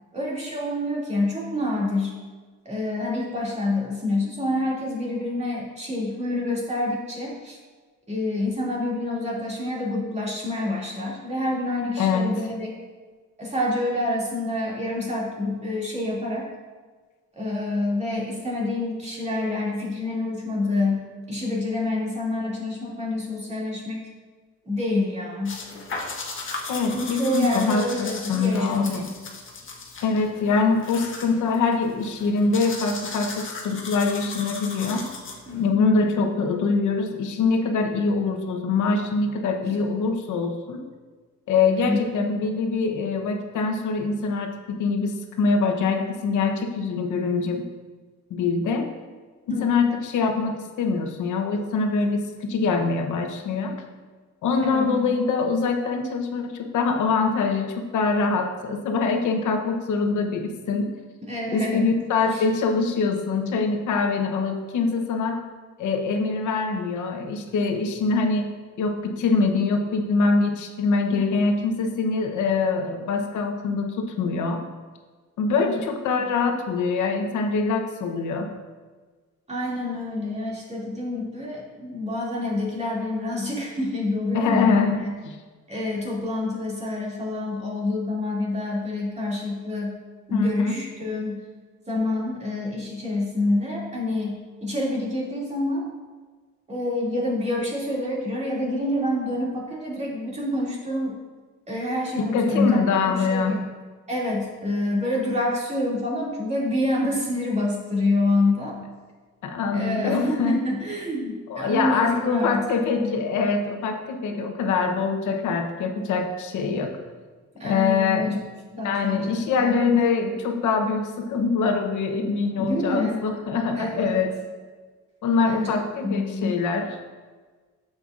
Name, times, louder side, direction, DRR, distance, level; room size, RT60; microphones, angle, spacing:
voice 1, 0.1-2.2 2.6-7.6 8.1-12.7 13.4-16.5 17.4-24.0 24.7-25.6 26.9-29.0 35.5-36.1 41.9-42.0 49.5-49.7 54.6-55.1 61.2-61.8 62.3-62.4 75.6-75.8 76.2-76.3 79.5-85.1 85.7-90.0 90.3-91.4 91.9-95.9 96.7-101.2 101.7-103.6 104.1-108.8 109.7-113.2 117.5-118.4 118.8-119.8 122.6-123.2 123.7-124.2 125.4-125.7 126.0-126.6, left 2 dB, 20° right, -4 dB, 2.5 m, -27 dB
voice 2, 12.0-12.4 26.7-29.1 30.0-35.1 35.6-40.8 41.5-47.6 48.3-48.9 49.5-53.8 54.4-60.9 61.5-65.4 65.8-74.6 75.4-78.5 84.3-85.0 90.3-90.8 102.2-103.6 109.4-110.6 111.5-117.0 117.6-118.3 118.8-124.3 125.2-126.9, left 4 dB, 75° left, 4 dB, 1.0 m, -24 dB
sound 1, 25.4-35.7, left 3 dB, 40° left, 1.3 m, -37 dB
9.3 x 7.7 x 2.5 m, 1.4 s
cardioid pair, 90°, 30 cm